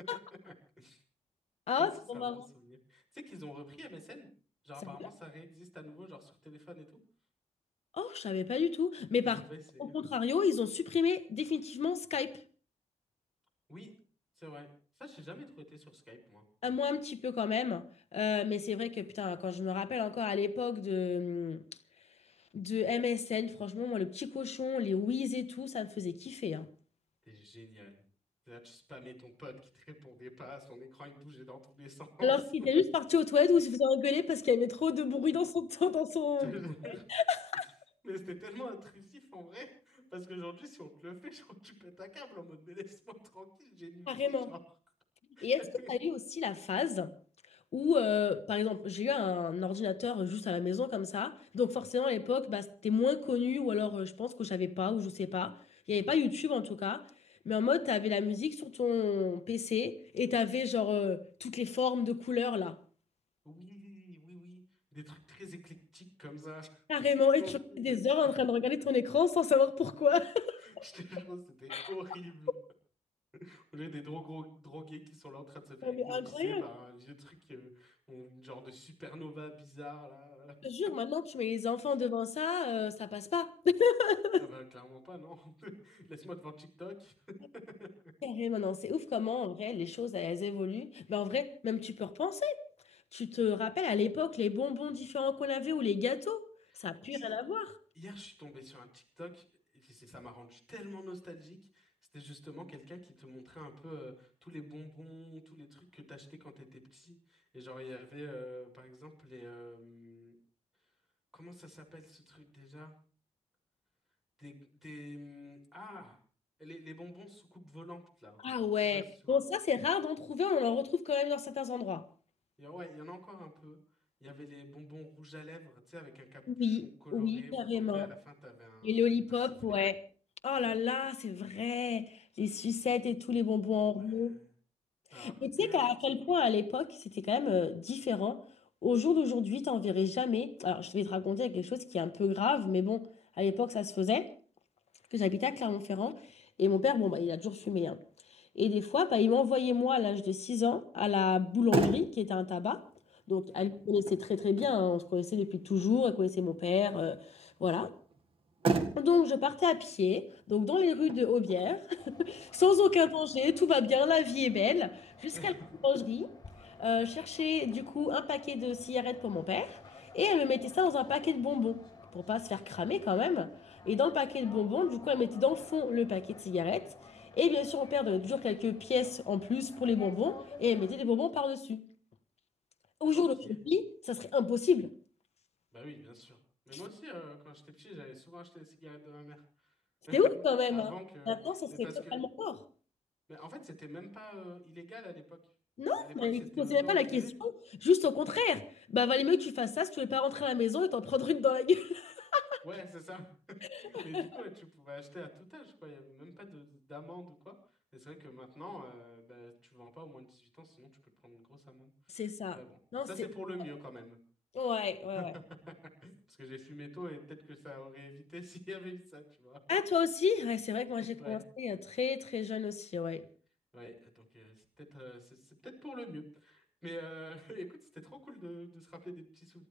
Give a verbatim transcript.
Ah, Mais c'est ça, trop c'est un bon marrant. souvenir. Tu sais qu'ils ont repris M S N? Genre, apparemment, Sérieux? ça réexiste à nouveau, genre sur téléphone et tout. Oh, je savais pas du tout. Mais par contre, Ouais, au c'est. contrario, ils ont supprimé définitivement Skype. Oui, c'est vrai. Ça, j'ai jamais trop été sur Skype, moi. À moi, un petit peu quand même. Euh, mais c'est vrai que, putain, quand je me rappelle encore à l'époque de, de M S N, franchement, moi, le petit cochon, les whiz et tout, ça me faisait kiffer, hein. C'est génial. Là, tu spammais ton pote qui te répondait pas, son écran il bougeait dans tous les Alors sens. qu'il était juste parti aux toilettes ou il se faisait engueuler parce qu'il y avait trop de bruit dans son, dans son... Mais c'était tellement intrusif en vrai, parce qu'aujourd'hui, si on te le fait, je crois que tu pètes un câble en mode mais laisse-moi tranquille, j'ai une vie, Carrément. genre. Et est-ce que tu as eu aussi la phase où, euh, par exemple, j'ai eu un ordinateur juste à la maison comme ça, donc forcément à l'époque, bah, c'était moins connu, ou alors euh, je pense que je savais pas, ou je sais pas. Il n'y avait pas YouTube en tout cas, mais en mode, tu avais la musique sur ton P C et tu avais genre euh, toutes les formes de couleurs là. Oui, oui, oui. Des trucs très éclectiques comme ça. Carrément, et C'était tu restais horrible. des heures en train de regarder ton écran sans savoir pourquoi. Je te jure, c'était horrible. On est des drogues drogués qui sont là en train de se faire Non, mais hypnotiser incroyable. par un vieux truc, euh, un genre de supernova bizarre là. Je te jure, maintenant tu mets les enfants devant ça, euh, ça passe pas. Ah bah clairement pas, non. Laisse-moi devant TikTok. Carrément, non, c'est ouf comment, en vrai, les choses, elles évoluent. Mais en vrai, même tu peux repenser. Tu te rappelles à l'époque les bonbons différents qu'on avait ou les gâteaux? Ça n'a plus rien à Oui, voir. hier je suis tombé sur un TikTok et c'est- ça m'a rendu tellement nostalgique. C'était justement quelqu'un qui te montrait un peu euh, tous les bonbons, tous les trucs que t'achetais quand t'étais petit. Et genre il y avait euh, par exemple les... euh, comment ça s'appelle ce truc déjà? Des, des... hum, Ah! Les, les bonbons sous coupe volante là. Ah Je sais pas si ouais. tu Bon, vois. ça, c'est rare d'en trouver, on en retrouve quand même dans certains endroits. Il y a- ouais, il y en a encore un peu. Il y avait les bonbons rouges à lèvres, tu sais, avec un capuchon Oui, oui, coloré où après à la carrément. fin t'avais Et un, un lollipops, sifflet. ouais. Oh là là, c'est vrai. Les sucettes et tous les bonbons en rond. Ouais. Alors Mais tu sais qu'à que, à quel point à l'époque, c'était quand même euh, différent. Au jour d'aujourd'hui, t'en verrais jamais. Alors, je vais te raconter quelque chose qui est un peu grave, mais bon, à l'époque, ça se faisait. Que j'habitais à Clermont-Ferrand. Et mon père, bon, bah, il a toujours fumé, hein. Et des fois, bah, il m'envoyait, moi, à l'âge de six ans, à la boulangerie, qui était un tabac. Donc, elle me connaissait très, très bien, hein. On se connaissait depuis toujours. Elle connaissait mon père. Euh, voilà. Donc, je partais à pied, donc dans les rues de Aubière, sans aucun danger, tout va bien, la vie est belle, jusqu'à la boulangerie, euh, chercher du coup un paquet de cigarettes pour mon père, et elle me mettait ça dans un paquet de bonbons, pour pas se faire cramer quand même. Et dans le paquet de bonbons, du coup, elle mettait dans le fond le paquet de cigarettes, et bien sûr, mon père donnait toujours quelques pièces en plus pour les bonbons, et elle mettait des bonbons par-dessus. Au jour ok. d'aujourd'hui, ça serait impossible. Bah oui, bien sûr. Mais moi aussi, euh, quand j'étais petit, j'allais souvent acheter des cigarettes de ma mère. C'est ouf quand même, hein. Avant que... Maintenant, ça Mais serait parce que... totalement mort. Mais en fait, c'était même pas euh, illégal à l'époque. Non, À l'époque, mais il ne se c'était posait même même pas la question. autorisé. Juste au contraire. Bah, valait mieux que tu fasses ça si tu ne voulais pas rentrer à la maison et t'en prendre une dans la gueule. Ouais, c'est ça. Mais du coup, ouais, tu pouvais acheter à tout âge, quoi. Il n'y avait même pas de- d'amende ou quoi. Et c'est vrai que maintenant, euh, bah, tu vends pas au moins de dix-huit ans, sinon tu peux te prendre une grosse amende. C'est Mais ça. bon, Non, ça c'est c'est. pour le mieux quand même. Ouais, ouais, ouais. Parce que j'ai fumé tôt et peut-être que ça aurait évité s'il y avait eu ça, tu vois. Ah, toi aussi? Ouais, c'est vrai que moi j'ai commencé Ouais, euh, très très jeune aussi, ouais. ouais, donc euh, c'est peut-être euh, c'est c'est peut-être pour le mieux. Mais euh, écoute, c'était trop cool de, de se rappeler des petits souvenirs.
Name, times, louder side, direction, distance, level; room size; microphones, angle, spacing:
voice 1, 0.4-1.0 1.8-4.3 4.6-6.9 9.2-10.0 13.7-13.9 14.4-16.4 27.3-28.0 28.5-32.3 36.4-37.0 38.0-44.6 45.4-45.9 63.4-64.6 64.9-66.8 67.4-68.0 68.2-68.4 70.6-72.5 73.4-80.6 84.4-87.1 87.8-88.1 96.9-97.3 97.9-99.5 99.7-110.3 111.3-112.9 114.4-116.2 116.6-118.4 118.7-119.4 122.6-123.8 124.2-129.1 129.4-129.8 133.8-134.4 135.1-136.3 153.5-153.7 162.9-163.1 165.3-165.9 183.1-183.6 185.7-186.4 186.7-189.7 190.1-190.4 190.7-192.2 193.3-195.4 196.0-197.3 202.6-203.3 203.8-210.9 211.2-214.2 215.1-215.7 216.0-219.6 221.0-221.4 223.7-229.7, left 1 dB, ahead, 6.9 m, -48 dB
voice 2, 1.7-2.4 8.0-9.4 9.8-12.3 16.6-17.8 18.1-21.6 22.5-26.6 32.2-36.5 36.8-37.7 44.1-44.5 45.4-45.6 45.9-47.1 47.7-55.6 55.9-57.0 57.4-62.8 66.9-67.4 67.8-70.6 71.7-71.9 75.8-76.6 80.6-84.4 88.2-92.6 93.1-96.5 96.8-97.7 118.4-122.0 126.5-126.8 127.1-128.1 128.8-130.0 130.4-134.4 135.1-138.4 138.8-143.1 143.4-144.3 145.1-146.2 146.6-148.0 148.5-152.8 153.3-157.9 158.9-165.5 165.8-166.3 166.8-171.8 172.1-176.9 177.4-181.9 183.0-183.4 183.7-184.9 190.1-190.9 191.3-192.6 195.8-197.5 197.8-198.6 198.9-202.6 203.7-204.3 212.1-212.6 212.9-213.1 214.5-215.3 219.7-223.2, left 6 dB, 65° left, 1.3 m, -31 dB
Motor vehicle (road), 151.3-164.3, right 3 dB, 50° right, 1.9 m, -39 dB
sound 1, 161.9-180.9, left 3 dB, 35° left, 3.9 m, -53 dB
28.0 x 14.0 x 3.5 m
wide cardioid pair, 175°, 12 cm